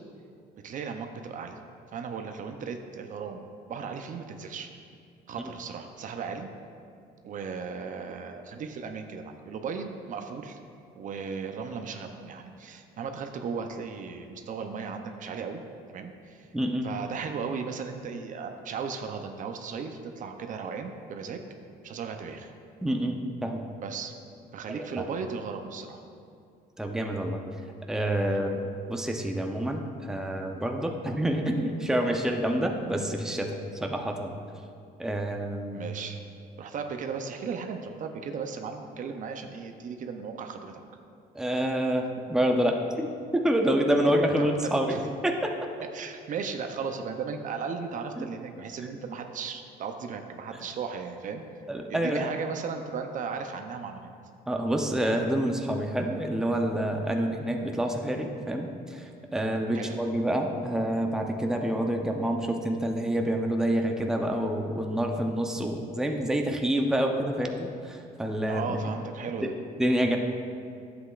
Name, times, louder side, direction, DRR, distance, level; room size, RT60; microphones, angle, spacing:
voice 1, 0.6-1.6 1.9-3.4 3.7-4.7 5.3-6.5 7.2-10.6 11.0-15.6 15.9-16.5 16.8-21.4 21.8-22.5 23.8-24.1 24.5-26.0 28.2-28.5 35.7-36.2 36.6-40.8 44.4-45.1 45.8-51.4 51.9-54.1 59.7-60.0 68.5-69.5, right 5 dB, 50° right, 5 dB, 0.6 m, -36 dB
voice 2, 16.5-16.9 22.8-23.6 24.7-25.0 26.8-27.4 27.9-28.6 28.9-34.3 35.0-35.9 41.3-45.0 45.2-45.5 48.2-48.3 51.7-52.3 54.5-68.8 69.4-69.5 69.8-70.2, right 1 dB, 5° right, 2 dB, 0.6 m, -27 dB
11.0 x 7.9 x 2.4 m, 2.4 s
cardioid pair, 110°, 17 cm